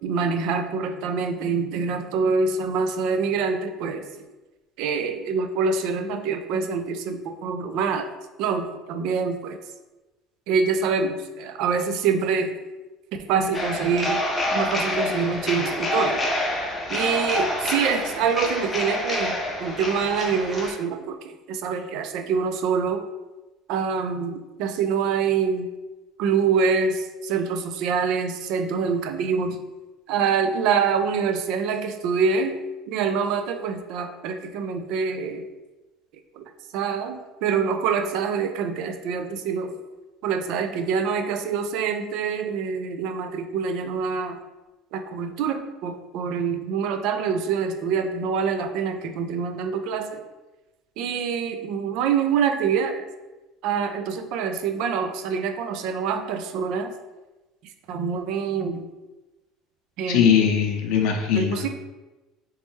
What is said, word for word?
manejar correctamente, integrar toda esa masa de migrantes, pues eh, las poblaciones nativas pueden sentirse un poco abrumadas, ¿no? También, pues, eh, ya sabemos, a veces siempre es fácil conseguir, no es fácil conseguir un chivo expiatorio. Y sí, es algo que me tiene que continuar a nivel emocional, porque ya sabes, quedarse aquí uno solo, um, casi no hay clubes, centros sociales, centros educativos. Uh, la universidad en la que estudié, mi alma mater, pues está prácticamente colapsada, pero no colapsada de cantidad de estudiantes, sino colapsada de que ya no hay casi docentes, eh, la matrícula ya no da la cobertura por, por el número tan reducido de estudiantes, no vale la pena que continúen dando clases y no hay ninguna actividad. Uh, entonces, para decir, bueno, salir a conocer nuevas personas está muy... Eh, Sí, lo imagino. sí,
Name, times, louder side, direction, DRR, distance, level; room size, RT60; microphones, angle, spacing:
voice 1, 0.0-4.3 4.8-8.1 8.4-9.6 10.5-12.5 13.3-14.2 14.5-16.2 16.9-23.0 23.7-25.7 26.2-29.6 30.1-32.6 32.9-35.5 36.3-36.4 36.7-39.8 40.2-44.4 44.9-50.2 51.0-53.0 53.6-56.9 57.9-58.8 60.0-60.3 61.3-61.7, right 6 dB, 60° right, 7 dB, 0.3 m, -25 dB
sound 1, 13.5-20.7, left 1 dB, 15° left, 0.6 m, -27 dB
voice 2, 60.1-61.7, left 8 dB, 70° left, 2 dB, 0.6 m, -20 dB
3.2 x 3.1 x 3.1 m, 1.1 s
cardioid pair, 165°, 0 cm